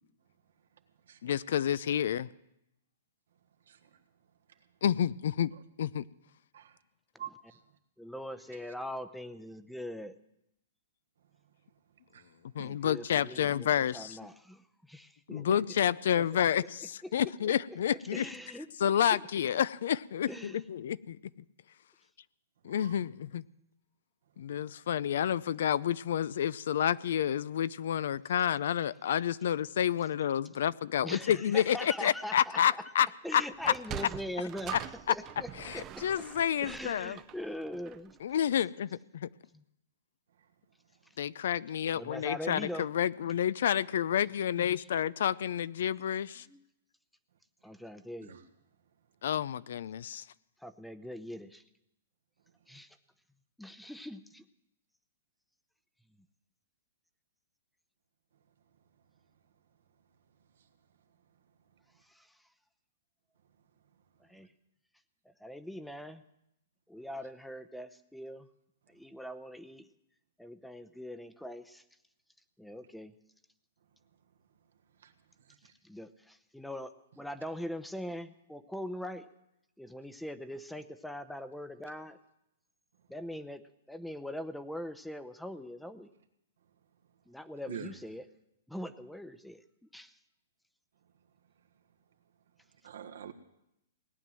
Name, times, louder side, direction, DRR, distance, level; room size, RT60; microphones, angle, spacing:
voice 1, 1.2-2.3 4.8-5.5 5.8-6.1 12.5-14.2 15.3-18.3 18.8-21.2 22.6-23.4 24.4-33.7 34.7-34.8 35.6-37.2 38.2-39.3 41.2-46.5 49.2-50.2, left 9 dB, 70° left, 19 dB, 0.5 m, -29 dB
voice 2, 8.0-10.2 12.6-13.7 13.9-15.5 16.1-16.7 17.0-17.1 18.1-18.7 19.1-19.2 20.3-20.6 31.0-32.8 33.2-34.8 35.1-36.2 36.6-38.2 39.5-39.6 42.0-42.9 44.6-44.7 46.5-46.6 47.6-48.3 50.6-51.6 52.7-53.0 53.6-54.4 62.1-62.3 64.2-64.5 65.4-66.2 66.9-68.5 68.9-69.9 70.4-71.8 72.6-73.1 75.8-79.3 79.8-82.2 83.1-86.1 87.3-88.3 88.7-89.6 89.9-90.1, equal, ahead, 12 dB, 0.8 m, -42 dB
Sliding door, 33.5-38.2, right 10 dB, 30° right, 0.7 m, -44 dB
voice 3, 92.8-93.3, right 8 dB, 80° right, 6 dB, 1.5 m, -44 dB
18.0 x 9.5 x 7.6 m, 0.83 s
hypercardioid pair, 135°, 0 cm